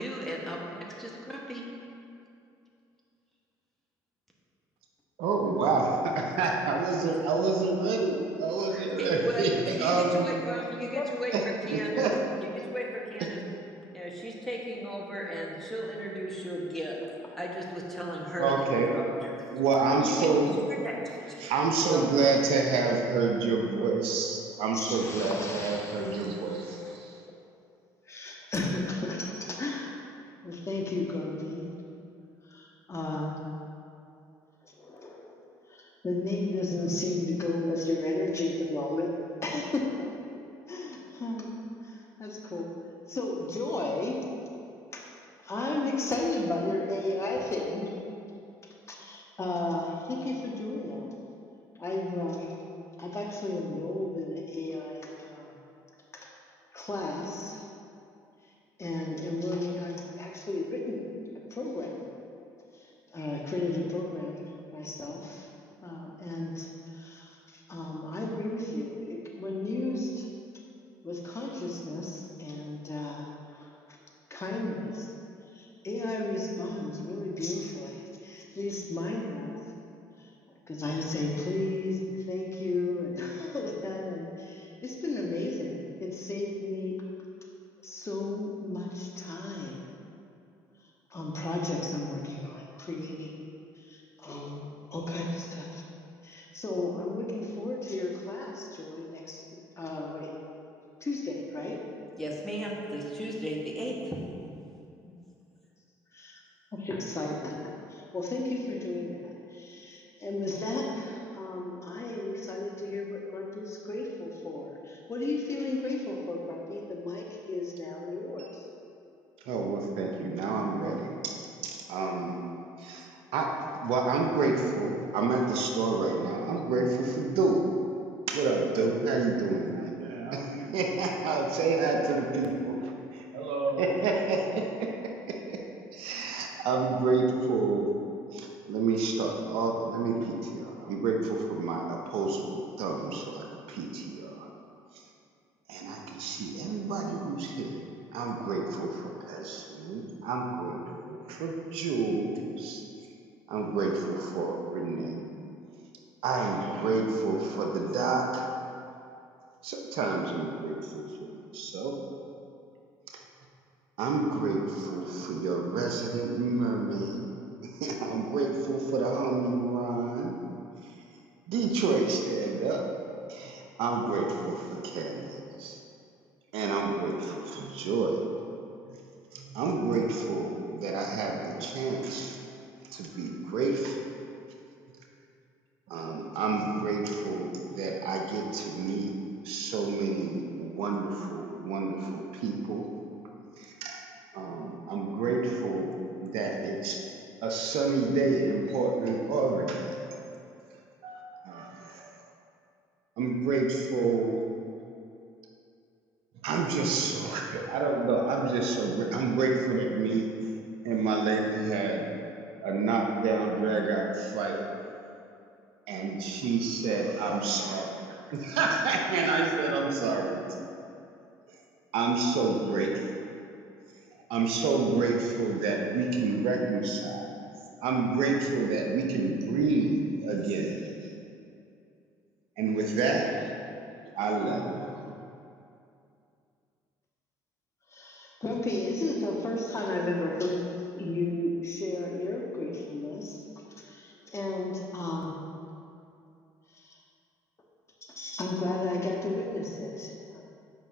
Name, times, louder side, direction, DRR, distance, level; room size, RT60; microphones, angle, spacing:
voice 1, 0.0-1.6 8.7-11.3 11.7-12.1 12.4-13.4 13.9-17.1 17.3-19.3 20.0-20.3 20.7-21.5 21.9-22.2 102.2-104.2, equal, 5° left, -3 dB, 1.2 m, -35 dB
voice 2, 5.2-10.3 11.3-11.4 11.7-12.1 18.4-18.9 19.5-20.5 21.4-27.1 118.4-118.5 119.5-121.3 121.6-122.4 122.8-123.5 123.8-127.6 128.3-134.9 135.3-135.6 135.9-137.9 138.3-144.5 145.7-147.8 148.1-150.8 151.1-152.8 153.5-155.3 156.2-158.4 159.6-161.9 164.0-167.3 167.7-170.4 170.8-170.9 171.5-172.8 173.3-175.8 176.5-178.2 179.3-182.4 182.9-184.0 185.9-189.1 189.4-192.9 193.6-194.0 194.3-195.9 196.2-197.0 197.4-200.0 201.0-202.1 203.2-204.3 206.4-210.5 210.8-212.1 212.6-214.6 215.9-220.4 221.9-223.1 224.3-227.3 227.8-231.1 232.6-233.4 234.2-235.1, right 4 dB, 75° right, 2 dB, 0.6 m, -29 dB
voice 3, 24.7-27.0 28.1-29.9 30.4-31.6 32.5-33.4 34.6-39.1 39.4-40.1 40.7-41.5 41.8-42.7 43.1-44.1 44.9-45.0 45.4-47.9 48.9-51.1 51.8-52.6 53.0-55.6 56.1-56.3 56.7-57.7 58.8-61.1 61.5-62.0 62.8-64.4 64.7-65.5 65.8-70.3 71.0-74.0 74.3-75.1 75.5-79.6 80.2-80.3 80.7-87.0 87.8-89.8 91.1-93.3 93.8-94.6 94.9-95.8 96.2-99.4 99.8-100.3 101.0-101.8 105.0-105.1 106.1-106.4 106.7-118.7 237.9-243.4 243.8-245.4 246.7-247.0 248.0-250.4, left 2 dB, 30° left, -1 dB, 1.1 m, -34 dB
7.3 x 5.3 x 2.7 m, 2.6 s
hypercardioid pair, 60°, 10 cm